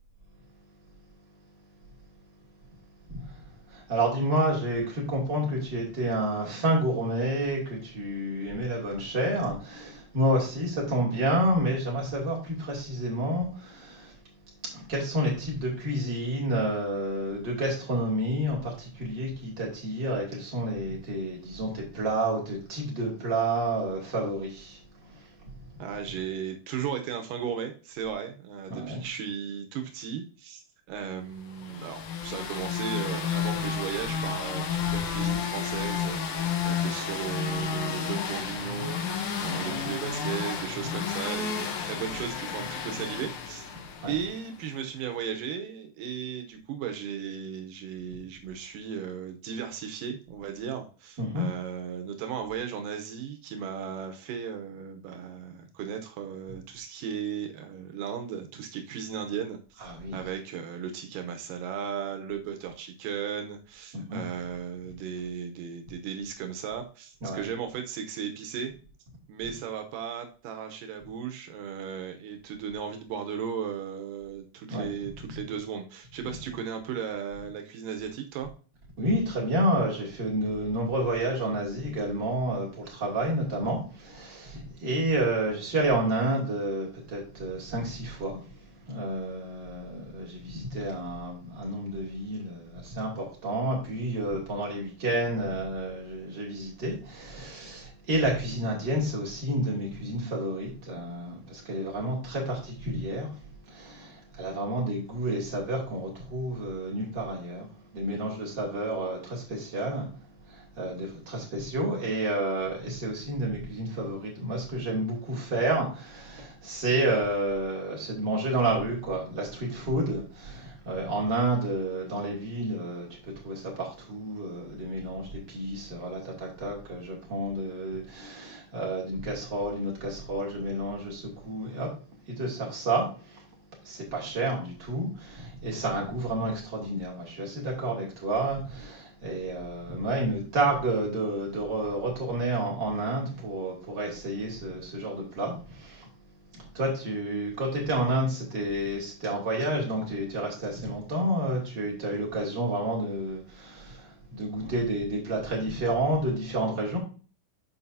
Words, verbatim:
Alors dis-moi, j'ai cru comprendre que tu étais un fin gourmet, que tu aimais la bonne chair. Moi aussi, ça tombe bien, mais j'aimerais savoir plus précisément quels sont les types de cuisine, euh, de gastronomie en particulier qui t'attirent et quels sont les, tes, disons, tes plats ou tes types de plats euh, favoris. Ah, j'ai toujours été un fin gourmet, c'est vrai, euh, depuis que Ouais. je suis tout petit. Euh, alors, ça a commencé euh, avant que je voyage par euh, la cuisine française, un peu sur le, le, le bœuf bourguignon, euh, le poulet basquette, des choses comme ça, des très bonnes choses qui font un petit peu saliver. Ouais. Et puis je me suis mis à voyager et du coup bah, j'ai, j'ai, je me suis euh, diversifié, on va dire. Mhm. Euh, notamment un voyage en Asie qui m'a fait euh, bah, connaître euh, tout ce qui est euh, l'Inde, tout ce qui est cuisine indienne, Ah oui. avec euh, le tikka masala, le butter chicken, Mhm. euh, des, des, des délices comme ça. Ce que Ouais. j'aime en fait, c'est que c'est épicé, mais ça va pas t'arracher la bouche euh, et te donner envie de boire de l'eau euh, toutes Ouais. les, toutes les deux secondes. Je sais pas si tu connais un peu la, la cuisine asiatique, toi? Oui, très bien. Euh, J'ai fait de nombreux voyages en Asie également, euh, pour le travail notamment. Et euh, je suis allé en Inde euh, peut-être euh, cinq six fois. Euh, j'ai visité un, un nombre de villes euh, assez important. Et puis euh, pendant les week-ends, euh, j'ai j'ai visité. Et la cuisine indienne, c'est aussi une de mes cuisines favorites euh, parce qu'elle est vraiment très particulière. Elle a vraiment des goûts et des saveurs qu'on retrouve euh, nulle part ailleurs. Des mélanges de saveurs euh, très spéciales, euh, des- très spéciaux. Et, euh, et c'est aussi une de mes cuisines favorites. Moi, ce que j'aime beaucoup faire, c'est euh, c'est de manger dans la rue, quoi. La street food. Euh, en Inde, euh, dans les villes, euh, tu peux trouver ça partout, euh, des mélanges d'épices, voilà, tac, tac, tac, je prends de, euh, d'une casserole, une autre casserole, je mélange, je secoue, et hop, ils te servent ça. C'est pas cher du tout, et ça a un goût vraiment extraordinaire. Moi, je suis assez d'accord avec toi, et euh, moi, il me targue de, de re- retourner en, en Inde pour, pour essayer ce, ce genre de plat. Toi, tu, quand tu étais en Inde, c'était, c'était un voyage, donc tu, tu es resté assez longtemps. euh, Tu, tu as eu l'occasion vraiment de, de goûter des, des plats très différents, de différentes régions.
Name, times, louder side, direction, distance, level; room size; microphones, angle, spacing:
voice 1, 3.1-14.1 14.6-24.8 25.1-25.5 28.7-29.0 39.4-39.9 44.0-44.1 51.2-51.5 59.8-60.2 63.9-64.2 67.2-67.5 74.7-74.9 75.3-75.4 79.0-131.9 132.2-133.4 133.8-146.1 146.5-157.0, right 1 dB, 35° right, 3.1 m, -30 dB
voice 2, 25.8-30.6 30.9-43.7 44.1-59.8 60.1-68.7 69.3-78.5, right 8 dB, 90° right, 2.5 m, -36 dB
sound 1, 31.6-44.5, left 6 dB, 75° left, 1.2 m, -31 dB
13.0 x 4.8 x 2.7 m
omnidirectional pair, 3.8 m